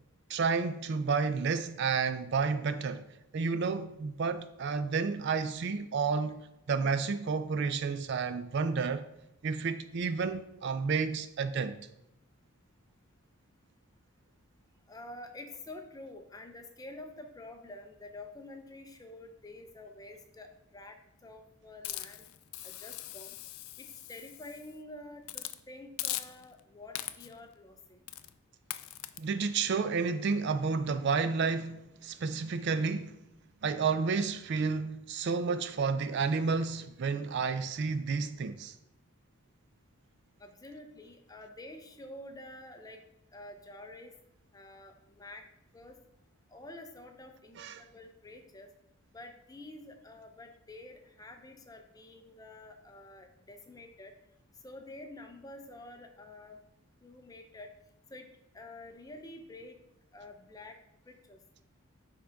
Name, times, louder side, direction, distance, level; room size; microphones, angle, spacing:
voice 1, 0.3-3.1 3.3-6.4 6.7-9.1 9.4-11.9 29.2-33.2 33.6-38.7 47.6-47.8, right 5 dB, 50° right, 0.3 m, -31 dB
voice 2, 14.9-22.3 22.6-23.4 23.8-28.0 40.4-43.0 43.3-44.1 44.5-45.4 45.7-46.0 46.5-48.7 49.1-54.1 54.6-56.6 57.0-57.7 58.1-58.3 58.5-59.8 60.1-60.8 61.1-61.4, left 2 dB, 15° left, 0.5 m, -48 dB
Hiss, 21.8-24.7 25.2-25.6 26.0-26.6 26.9-27.4 28.1-28.3 28.7-29.2, left 15 dB, 70° left, 0.3 m, -40 dB
9.5 x 3.8 x 3.4 m
head